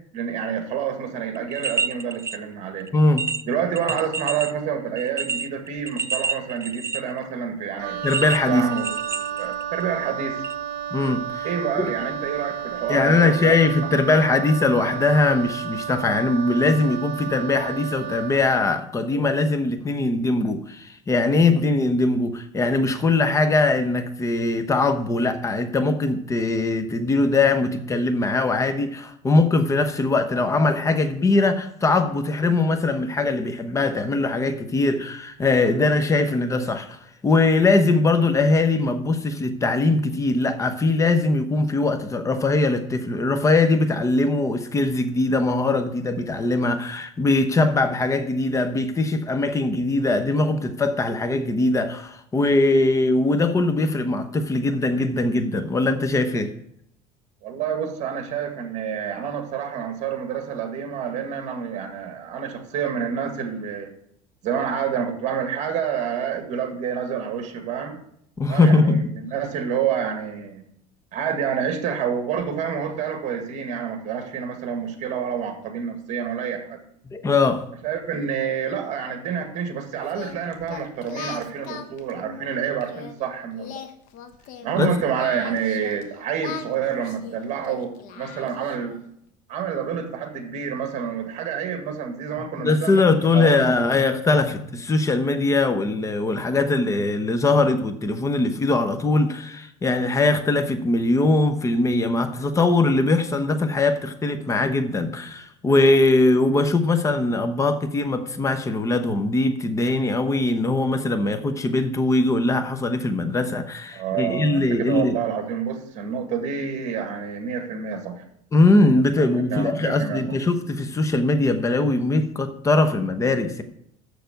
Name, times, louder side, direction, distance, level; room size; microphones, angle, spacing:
voice 1, 0.1-2.9 3.5-8.0 8.5-10.4 11.4-13.6 14.1-14.2 57.4-63.9 64.4-68.0 68.5-70.6 71.1-76.8 77.8-83.8 84.6-89.0 89.5-93.8 113.9-118.2 119.2-120.2, right 7 dB, 50° right, 2.0 m, -28 dB
sound 1, 1.4-2.4 2.8-2.9 3.2-4.5 5.0-7.2 8.0-9.8 10.4-10.5, right 5 dB, 20° right, 0.3 m, -28 dB
Wind instrument woodwind instrument, 7.8-18.4, right 10 dB, 70° right, 1.2 m, -32 dB
voice 2, 8.0-8.6 10.9-11.5 11.8-11.9 12.9-56.5 68.4-69.1 77.1-77.6 84.8-84.9 92.6-115.2 118.5-123.6, left 2 dB, 20° left, 1.0 m, -21 dB
Singing, 80.1-83.1 83.6-86.0 86.4-89.0, left 8 dB, 60° left, 1.1 m, -39 dB
6.9 x 6.6 x 7.9 m
supercardioid pair, 120°, 16 cm